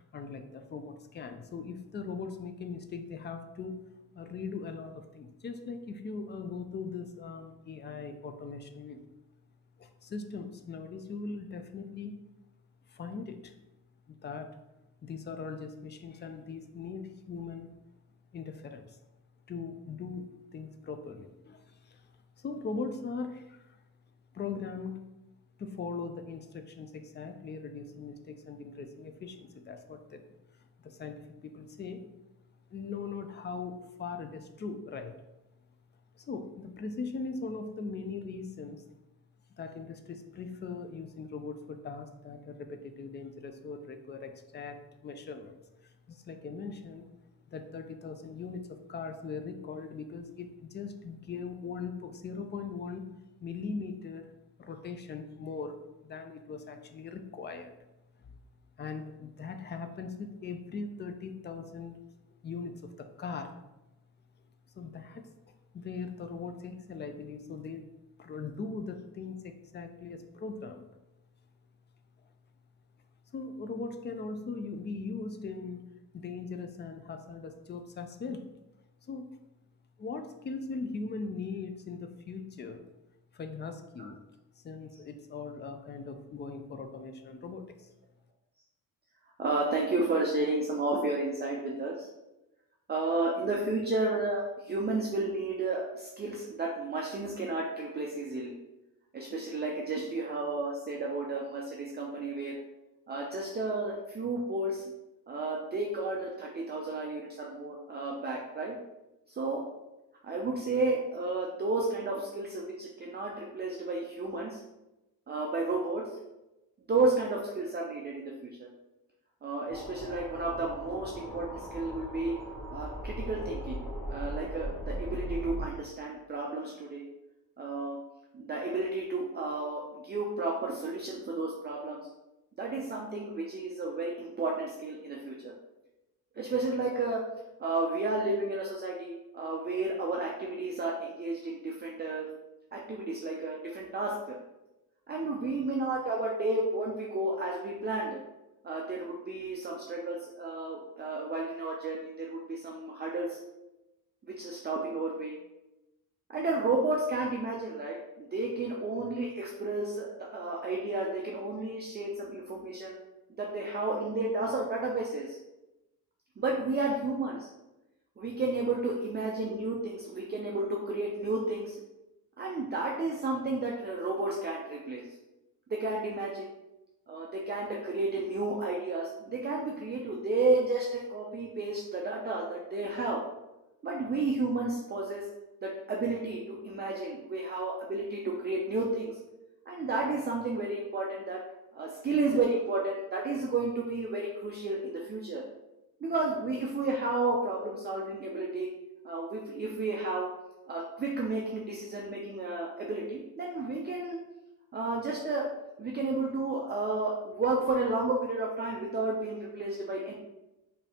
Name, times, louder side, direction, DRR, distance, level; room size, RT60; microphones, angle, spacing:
voice 1, 0.1-3.8 4.2-9.0 9.8-12.2 12.9-13.5 14.1-14.5 15.0-17.7 18.3-19.0 19.5-22.0 22.4-23.8 24.3-25.1 25.6-30.2 30.8-32.1 32.7-35.1 36.2-38.8 39.6-45.5 45.8-47.1 47.5-53.1 53.4-54.3 54.6-55.8 56.0-57.7 58.8-62.0 62.4-63.5 64.8-65.3 65.7-67.8 68.2-70.8 73.3-75.8 76.1-78.4 79.0-79.3 80.0-82.9 83.3-84.2 84.6-87.9, left 4 dB, 30° left, 7 dB, 0.3 m, -40 dB
voice 2, 89.4-92.1 92.9-98.6 99.1-102.6 103.1-104.8 105.3-108.8 109.4-109.6 110.2-114.6 115.3-116.0 116.9-118.7 119.4-122.3 122.7-123.8 124.1-127.0 127.6-128.0 128.3-132.0 132.6-135.5 136.4-137.2 137.6-142.3 142.7-144.4 145.1-148.2 148.6-153.4 154.4-155.4 156.3-162.9 163.4-165.4 166.4-167.5 168.2-171.8 172.4-175.1 175.7-176.5 177.1-183.2 183.8-185.2 185.6-189.2 189.7-191.4 191.7-195.4 196.0-198.7 199.0-200.3 200.7-204.2 204.7-205.5 205.8-210.1, right 2 dB, 30° right, -1 dB, 0.4 m, -32 dB
sound 1, 119.7-125.7, equal, 5° left, 0.8 m, -39 dB
5.0 x 2.7 x 2.8 m, 0.97 s
cardioid pair, 125°, 37 cm